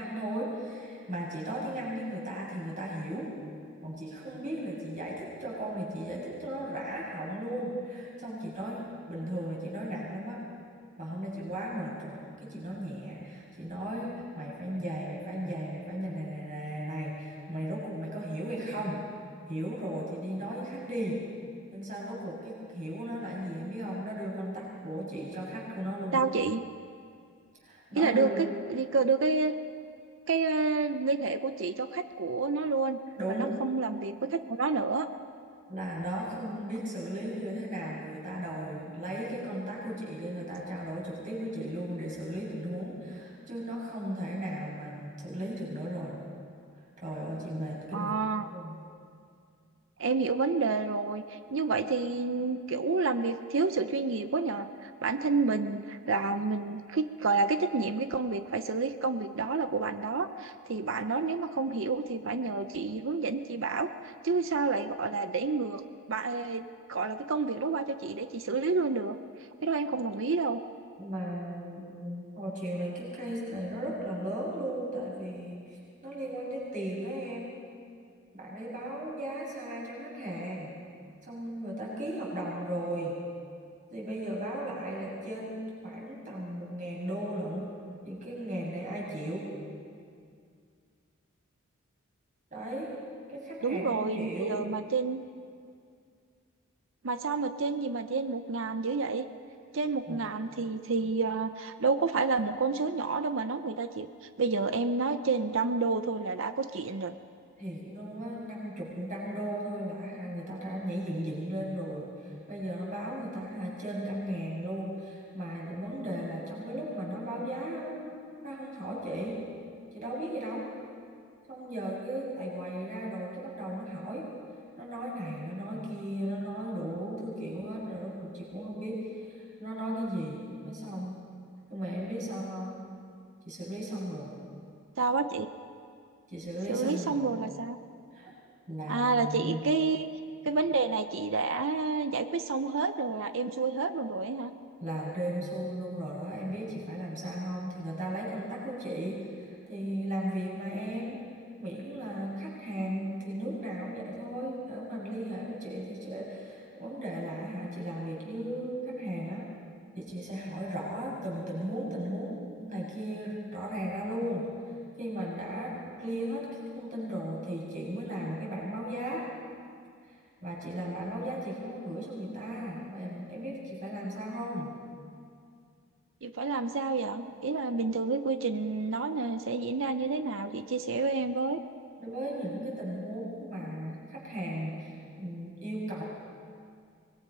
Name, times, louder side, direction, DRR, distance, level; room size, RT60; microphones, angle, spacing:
voice 1, 0.0-3.3 3.8-10.4 11.0-19.0 19.5-21.2 21.7-26.2 27.6-28.5 33.2-33.6 35.7-46.2 47.0-48.1 48.5-48.8 71.0-77.5 78.3-80.7 81.2-83.1 83.9-87.7 88.0-89.5 92.5-92.9 93.3-94.6 100.1-100.2 107.6-118.0 118.4-119.4 119.9-120.6 121.5-124.3 124.8-131.1 131.7-132.8 133.4-134.3 136.3-137.4 138.1-138.3 138.7-139.6 144.8-151.2 151.6-159.5 159.9-164.5 165.0-166.5 166.7-169.2 170.4-174.7 182.0-186.0, right 1 dB, 35° right, -4 dB, 6.6 m, -36 dB
voice 2, 26.1-26.6 28.0-29.5 30.3-33.0 33.3-35.1 47.9-48.5 50.0-65.8 66.1-66.6 66.9-69.2 69.6-70.6 93.6-95.2 97.0-99.2 99.7-104.1 104.4-107.1 135.0-135.5 136.7-137.8 138.9-140.1 140.4-144.5 176.2-181.6, right 4 dB, 65° right, 10 dB, 0.7 m, -29 dB
24.5 x 21.0 x 5.6 m, 2.3 s
head